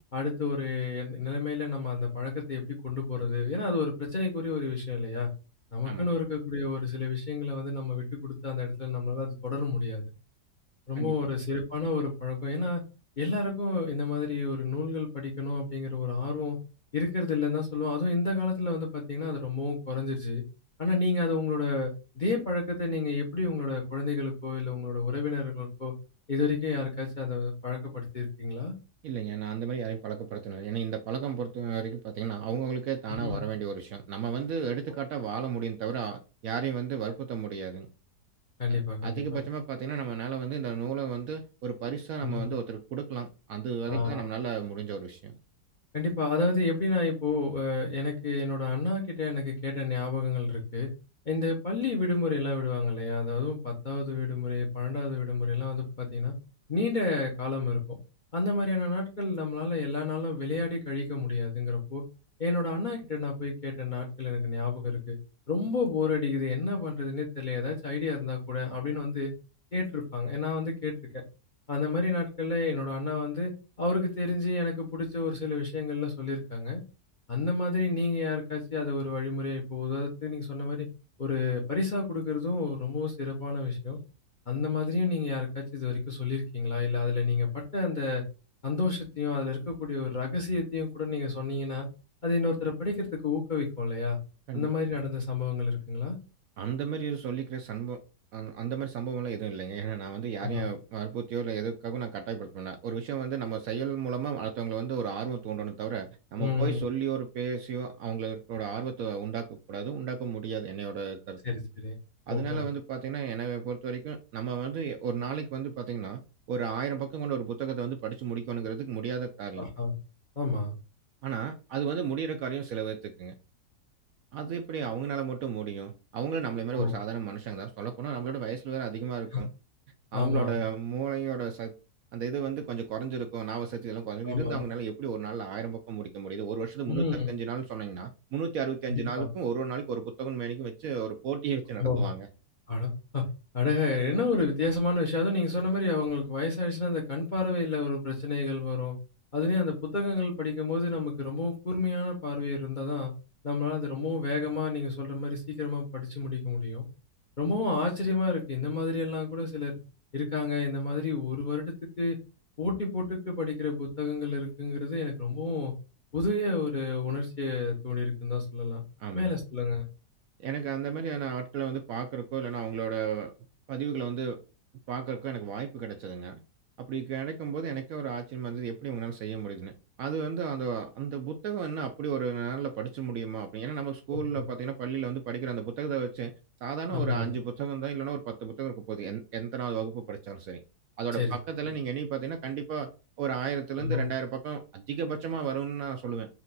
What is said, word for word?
அடுத்த ஒரு நிலைமையில நம்ம அந்த பழக்கத்த எப்படி கொண்டு போறது? ஏன்னா, அது ஒரு பிரச்சனைக்குரிய ஒரு விஷயம் இல்லையா? நமக்குன்னு ஆமாங்க. இருக்கக்கூடிய ஒரு சில விஷயங்கள வந்து நம்ம விட்டு குடுத்து அந்த இடத்துல நம்மளால அது தொடர முடியாது. ரொம்ப கண்டிப்பா. ஒரு சிறப்பான ஒரு பழக்கம். ஏன்னா, எல்லாருக்கும் இந்த மாதிரி ஒரு நூல்கள் படிக்கணும் அப்படிங்கிற ஒரு ஆர்வம் இருக்கிறது இல்லன்னு தான் சொல்லுவோம். அதுவும் இந்த காலத்துல வந்து பார்த்தீங்கன்னா, அது ரொம்பவும் குறைஞ்சிருச்சு. ஆனா, நீங்க அத உங்களோட இதே பழக்கத்த நீங்க எப்படி உங்களோட குழந்தைகளுக்கோ, இல்ல உங்களோட உறவினர்களுக்கோ இதுவரைக்கும் யாருக்காச்சும் அத பழக்கப்படுத்தி இருக்கீங்களா? இல்லைங்க. நான் அந்த மாரி யாரையும் பழக்கப்படுத்தினது ஏன்னா இந்த பழக்கம் பொறுத்த வரைக்கும் பார்த்தீங்கன்னா, அவங்கவங்களுக்கே தானா வர ம்ஹ்ம். வேண்டிய ஒரு விஷயம். நம்ம வந்து எடுத்துக்காட்டா வாழ முடியும் தவிர, யாரையும் வந்து வற்புறுத்த முடியாதுங்க. கண்டிப்பா, கண்டிப்பா. அதிகபட்சமா பார்த்தீங்கன்னா, நம்மனால வந்து இந்த நூல வந்து ஒரு பரிசா நம்ம ம்ஹ்ம். வந்து ஒருத்தருக்கு குடுக்கலாம். அது ஆ. வரைக்கும் தான் நம்மளால முடிஞ்ச ஒரு விஷயம். கண்டிப்பா. அதாவது எப்படின்னா, இப்போ அ எனக்கு என்னோட அண்ணாகிட்ட எனக்கு கேட்ட ஞாபகங்கள் இருக்கு. இந்த பள்ளி விடுமுறைலாம் விடுவாங்க இல்லையா? அதாவது பத்தாவது விடுமுறை, பன்னிரண்டாவது விடுமுறைலாம் வந்து பார்த்தீங்கன்னா, நீண்ட காலம் இருக்கும். அந்த மாரியான நாட்கள் நம்மளால எல்லா நாளும் விளையாடி கழிக்க முடியாதுங்கிறப்போ, என்னோட அண்ணாகிட்ட நான் போய் கேட்ட நாட்கள் எனக்கு ஞாபகம் இருக்கு. "ரொம்ப போர் அடிக்குது. என்ன பண்றதுன்னே தெரியல. ஏதாச்சும் ஐடியா இருந்தா கூடேன்" அப்படின்னு வந்து கேட்டுருப்பாங்க. நான் வந்து கேட்டுருக்கேன். அந்த மாரி நாட்கள்ல என்னோட அண்ணா வந்து அவருக்கு தெரிஞ்சு எனக்கு புடிச்ச ஒரு சில விஷயங்கள்ல சொல்லியிருக்காங்க. அந்த மாதிரி நீங்க யாருக்காச்சும் அத ஒரு வழிமுறையா இப்போ உதாரணத்துக்கு நீங்க சொன்ன மாரி ஒரு பரிசா குடுக்குறதும் ரொம்பவும் சிறப்பான விஷயம். அந்த மாதிரியும் நீங்க யாருக்காச்சும் இதுவரைக்கும் சொல்லியிருக்கீங்களா? இல்ல அதுல நீங்க பட்ட அந்த சந்தோஷத்தையும், அதுல இருக்கக்கூடிய ஒரு ரகசியத்தையும் கூட நீங்க சொன்னீங்கன்னா, அது இன்னொருத்தர படிக்கிறதுக்கு ஊக்குவிக்கும் இல்லையா? அந்த கண்டிப்பா. மாரி நடந்த சம்பவங்கள் இருக்குங்களா? அந்த மாரி சொல்லிக்கிற சம்பவம் அ அந்த மாரி சம்பவம்லாம் எதுவும் இல்லைங்க. ஏன்னா நான் வந்து ஆஹா. யாரையும் வற்புறுத்தியோ, இல்ல எதுக்காகவும் நான் கட்டாயப்படுத்த மாட்டேன். ஒரு விஷயம் வந்து நம்ம செயல் மூலமா அடுத்தவங்கள வந்து ஒரு ஆர்வம் தூண்டணும் தவிர, நம்ம போய் ம். சொல்லியோ, ஒரு பேசியோ அவங்களோட ஆர்வத்த உண்டாக்கக்கூடாது. உண்டாக்க முடியாது என்னையோட கருத்து. சரி, சரி. ஓஹோ! அதனால வந்து பார்த்தீங்கன்னா, என்னைய பொறுத்தவரைக்கும் நம்ம வந்து ஒரு நாளைக்கு வந்து பார்த்தீங்கன்னா, ஒரு ஆயிரம் பக்கம் கொண்ட ஒரு புத்தகத்த வந்து படிச்சு முடிக்கணுங்கிறதுக்கு முடியாத காரியம். ஆஹா. ஆமா. ஆனா, அது வந்து முடியிற காரியம் சில பேத்துக்குங்க. அது எப்படி அவங்கனால மட்டும் முடியும்? அவங்களும் நம்மள மாரி ஒரு ஓ! சாதாரண மனுஷங்க தான். சொல்லப்போனா நம்மளோட வயசுல வேற அதிகமா இருக்கும். ஆமா, அவங்களோட மூளையோட சத் அந்த இது வந்து கொஞ்சம் குறைஞ்சிருக்கும். ஞாபகசக்தி இதெல்லாம் குறைஞ்சிருக்கும். இருந்து ஆமா. அவங்கனால எப்படி ஒரு நாள்ல ஆயிரம் பக்கம் முடிக்க முடியுது? ஒரு வருஷத்துக்கு ம். முன்னூற்று அறுபத்தி ஐந்து நாள்னு சொன்னீங்கன்னா, முன்னூற்று அறுபத்தி ஐந்து கண்டிப்பா. நாளுக்கும் ஒரு ஒரு நாளைக்கு ஒரு புத்தகம் மேனிக்கு வச்சு ஒரு போட்டியே வச்சு ஓ! நடத்துவாங்க. அட அ அடங்க! என்ன ஒரு வித்தியாசமான விஷயம். அதுவும் நீங்க சொன்ன மாரி அவங்களுக்கு வயசாயிடுச்சுன்னா, அந்த கண் பார்வையில ஒரு பிரச்சனைகள் வரும். அதுலயும் அந்த புத்தகங்கள் படிக்கும்போது நமக்கு ரொம்பவும் கூர்மையான பார்வை இருந்தா தான், நம்மளால அத ரொம்பவும் வேகமா நீங்க சொல்ற மாரி சீக்கிரமா படிச்சு முடிக்க முடியும். ரொம்பவும் ஆச்சரியமா இருக்கு. இந்த மாதிரியெல்லாம் கூட சிலர் இருக்காங்க. இந்த மாதிரி ஒரு வருடத்துக்கு போட்டி போட்டுட்டு படிக்கிற புத்தகங்கள் இருக்குங்கிறது எனக்கு ரொம்பவும் புதிய ஒரு உணர்ச்சிய தூண்டியிருக்குன்னு தான் சொல்லலாம். மேல ஆமாங்க. சொல்லுங்க. எனக்கு அந்த மாரியான ஆட்கள வந்து பார்க்கறக்கோ, இல்லன்னா அவங்களோட பதிவுகள வந்து பார்க்கறக்கோ எனக்கு வாய்ப்பு கிடைச்சதுங்க. அப்படி கிடைக்கும்போது எனக்கே ஒரு ஆச்சரியமா இருந்தது. எப்படி இவங்கனால செய்ய முடியுதுன்னு. அது வந்து அந்த அந்த புத்தகம் என்ன அப்படி ஒரு நாள்ல படிச்சு முடியுமா? அப்படி ஏன்னா நம்ம ஸ்கூல்ல ஓஹோ! பார்த்தீங்கன்னா, பள்ளியில வந்து படிக்கிற அந்த புத்தகத்த வச்சு சாதாரண ஒரு ஆஹா. ஐந்து புத்தகம் தான், இல்லன்னா ஒரு பத்து புத்தகம் இருக்க போகுது. எந் எத்தனாவது வகுப்பு படிச்சாலும் சரி. அதோட சரி, பக்கத்துல சரி. நீங்க எண்ணி பார்த்தீங்கன்னா, கண்டிப்பா ஒரு ஆயிரத்திலிருந்து ஆஹா. இரண்டாயிரம் பக்கம் அதிகபட்சமா வரும்னு நான் சொல்லுவேன்.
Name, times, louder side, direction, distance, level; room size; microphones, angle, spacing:
voice 1, 0.1-5.3 5.7-10.0 10.9-12.8 13.2-16.6 16.9-20.4 20.8-21.9 22.2-25.9 26.3-28.7 33.1-33.4 38.6-39.4 42.2-42.5 43.9-44.3 45.9-50.9 51.3-56.3 56.7-58.0 58.3-62.0 62.4-65.2 65.5-69.3 69.7-70.9 71.7-73.5 73.8-76.8 77.3-80.9 81.2-84.0 84.5-88.2 88.6-91.9 92.2-94.2 94.5-96.2 100.4-100.6 106.4-106.8 111.4-112.0 112.3-112.6 119.6-119.9 120.4-120.7 126.7-126.9 129.3-129.4 130.1-130.5 134.2-134.6 136.9-137.3 138.9-139.3 141.8-142.1 142.7-143.2 143.5-149.0 149.3-153.1 153.4-156.9 157.4-159.7 160.1-162.2 162.6-165.7 166.1-168.8 169.1-169.8 184.1-184.4 186.9-187.3 191.2-191.3 193.8-194.0, left 4 dB, 40° left, 0.8 m, -30 dB
voice 2, 11.0-11.3 29.0-37.9 38.7-45.4 94.5-94.7 96.6-98.0 98.3-111.4 112.3-116.2 116.5-119.7 121.2-123.3 124.3-129.5 130.1-131.7 132.1-142.3 169.0-169.3 170.4-173.3 173.7-174.4 174.9-176.4 176.8-186.3 186.6-190.6 191.0-192.9 193.2-196.3, right 7 dB, 70° right, 0.9 m, -33 dB
4.4 x 2.5 x 3.9 m
omnidirectional pair, 1.8 m